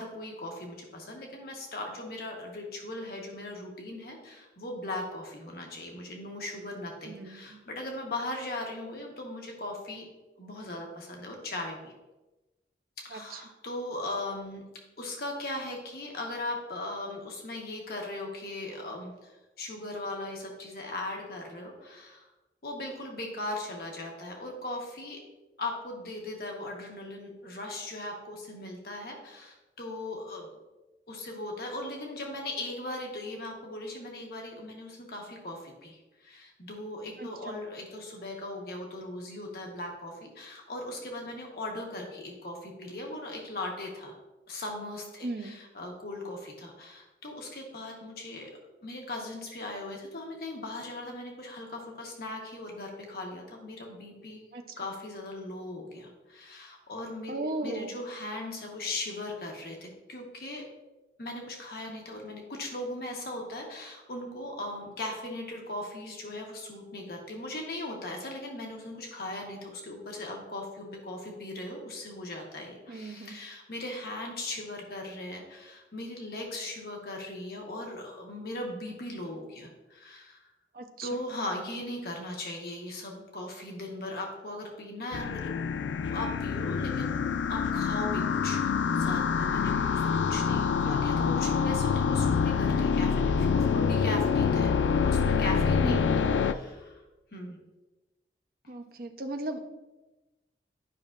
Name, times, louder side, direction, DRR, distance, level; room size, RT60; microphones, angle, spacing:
voice 1, 0.0-10.1 10.4-11.9 13.0-14.6 15.0-22.3 22.6-25.2 25.6-30.5 31.1-44.1 44.5-48.5 48.8-54.4 54.8-60.7 61.2-80.4 81.0-85.6 86.0-87.2 87.5-88.6 88.9-94.7 95.0-97.0 97.3-97.6, left 2 dB, 55° left, 1 dB, 1.1 m, -38 dB
voice 2, 7.0-7.6 13.1-13.4 37.2-37.6 45.2-45.6 54.5-54.8 57.3-57.9 72.9-73.4 80.7-81.2 90.4-91.0 95.8-96.2 98.7-99.6, right 2 dB, 50° right, 6 dB, 0.6 m, -37 dB
sound 1, 85.1-96.5, left 6 dB, 80° left, 0.3 m, -26 dB
10.5 x 5.4 x 2.4 m, 1.1 s
head